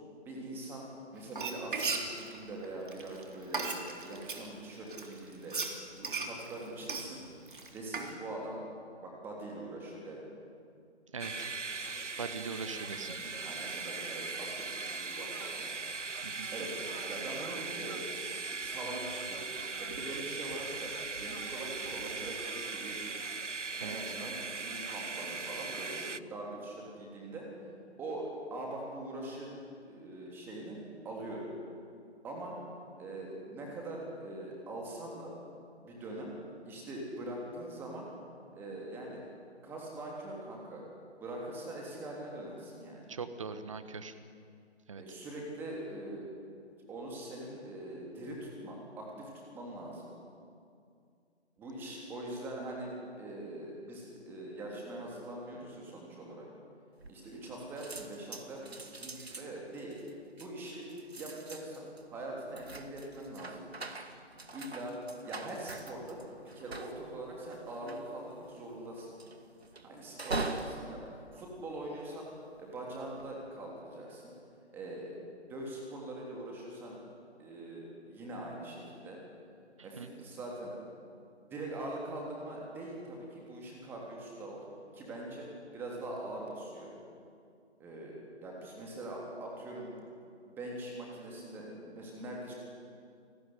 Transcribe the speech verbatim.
Bir insan mesela bir aslında şeklinde veya biraz böyle yapışan bir tişört şeklinde katlarını çizsin. Desin ki bu adam bak body ile uğraşıyor de. Evet. Body ile uğraşıyor desin. Evet. Ya ben bunu diyorum. Sağlam. Bir de bir şey var. Benim kadar kolay bir en azından bir kampanya falan böyle daha bir tişört giydiğimde o aa bak bu uğraşı şeyini alıyorum. Ama e, ne kadar e, alsam da bir dönem işte bıraktığın zaman e, yani kas nankör kanka. Bırakırsa eski haline dönersin yani. Çok doğru, nankör. Evet. E, sürekli e, onu senin e, diri tutman, aktif tutman lazım. Bu iş o yüzden hani e, biz e, yarışmaya hazırlanmıyoruz ya sonuç olarak. İşte üç hafta yaptım, beş hafta yaptım, evet, değil. Bu işi yapacaksan hayatına entegre etmen lazım. İlla, ya her sporda bir kere ortak olarak sen ağırlık almak zorundasın. Hani spor yapıyorsan, futbol oynuyorsan e, bacağını da kaldıracaksın. E, dövüş sporlarıyla uğraşıyorsan e, yine aynı şekilde. E, fitness zaten direkt ağırlık kaldırma değil tabii ki, bu işin kardiyosu da var. Ki bence biraz daha ağır basıyor. Ee, yani biz mesela atıyorum bench makinesinde mesela neredeyse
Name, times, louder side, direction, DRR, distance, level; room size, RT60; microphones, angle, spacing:
voice 1, 0.2-0.9 1.1-3.7 4.0-5.6 5.9-7.2 7.7-8.6 9.0-10.2 13.1-14.5 14.9-15.6 16.5-18.1 18.5-19.5 19.8-23.2 23.8-27.4 28.0-29.5 29.9-30.8 31.0-31.5 32.2-32.5 33.0-35.3 35.8-36.3 36.6-38.1 38.5-39.3 39.6-40.8 41.2-43.1 45.0-46.3 46.9-50.0 51.6-52.9 53.2-56.5 57.1-60.0 60.3-60.8 61.1-63.7 64.5-65.0 65.2-66.2 66.5-69.1 69.8-71.0 71.3-72.3 72.6-74.3 74.7-75.1 75.5-76.9 77.4-79.2 79.8-80.7 81.4-84.6 84.9-85.5 85.7-86.9 87.8-89.9 90.4-92.5, right 1 dB, 5° right, -2 dB, 3.2 m, -42 dB
Frying (food), 1.2-4.5 4.9-8.1, right 4 dB, 45° right, 3.3 m, -37 dB
voice 2, 11.1-11.5 12.2-13.2 16.2-16.5 23.8-24.1 43.1-44.1 44.9-45.0 79.8-80.1, right 5 dB, 25° right, 11 dB, 1.4 m, -41 dB
sound 1, 11.2-26.2, right 4 dB, 90° right, 1.0 m, -39 dB
Unlock open close apartment door from hallway louder, 57.0-57.5 57.8-72.3 72.9-73.3, right 3 dB, 60° right, 2.5 m, -43 dB
29.0 x 18.5 x 9.5 m, 2.3 s
figure-of-eight pair, 155°, 35 cm